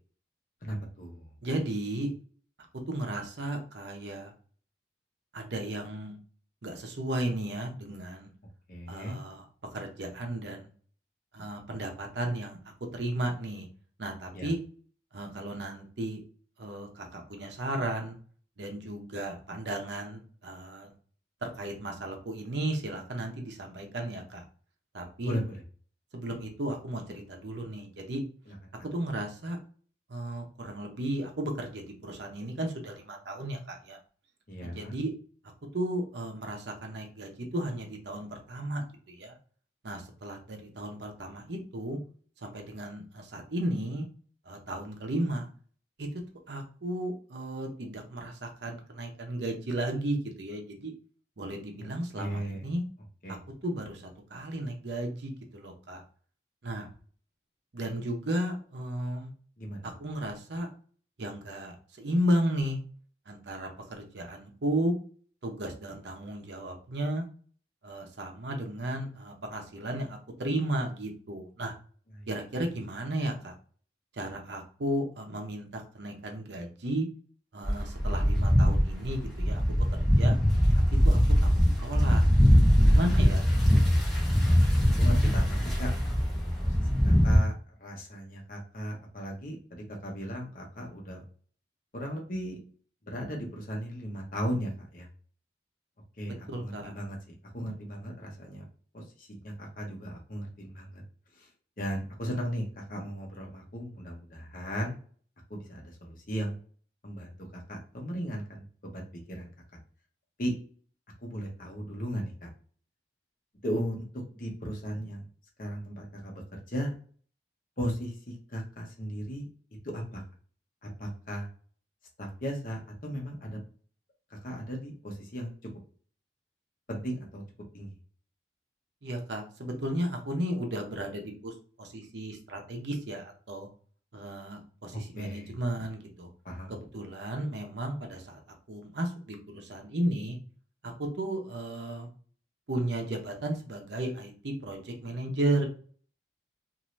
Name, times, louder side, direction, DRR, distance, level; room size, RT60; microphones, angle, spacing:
voice 1, 0.6-1.3 8.7-9.2 14.3-14.5 25.3-25.6 34.5-35.0 51.7-51.9 52.2-52.6 53.2-53.4 59.6-59.9 72.2-72.3 72.5-72.7 84.4-84.6 85.0-85.9 86.6-91.2 91.9-92.6 93.0-95.1 96.2-97.2 97.5-98.6 98.9-101.0 101.4-101.5 101.8-104.9 105.5-106.6 107.0-109.5 110.4-110.5 111.2-112.5 113.6-114.0 114.3-115.2 115.6-116.4 116.7-116.9 117.8-119.5 119.8-120.2 120.8-121.5 122.2-123.6 124.3-125.5 126.9-127.4 127.7-127.9 135.2-135.5 136.4-136.7, equal, 50° left, 0 dB, 0.9 m, -36 dB
voice 2, 1.4-2.1 2.9-4.3 5.3-6.2 6.6-8.3 8.9-9.4 9.7-10.7 11.3-13.7 14.0-14.6 15.1-16.2 16.6-18.1 18.6-20.9 21.4-24.4 24.9-25.4 26.1-28.2 28.8-29.6 30.1-34.0 34.6-35.1 35.7-39.4 39.8-42.0 42.4-44.0 44.5-45.5 46.0-46.1 46.5-50.9 51.4-52.8 53.6-56.0 56.6-56.9 57.7-59.3 59.8-60.7 61.2-62.8 63.3-64.9 65.4-67.2 67.8-71.7 72.3-73.5 74.1-77.1 77.5-80.4 81.0-82.2 82.6-83.4 96.5-96.9 129.0-133.7 134.1-136.3 136.7-138.4 138.7-140.4 141.0-142.1 142.7-145.7, right 1 dB, 75° right, 2 dB, 0.8 m, -34 dB
sound 1, 77.6-87.4, equal, ahead, 0.8 m, -22 dB
2.7 x 2.7 x 3.1 m, 0.43 s
head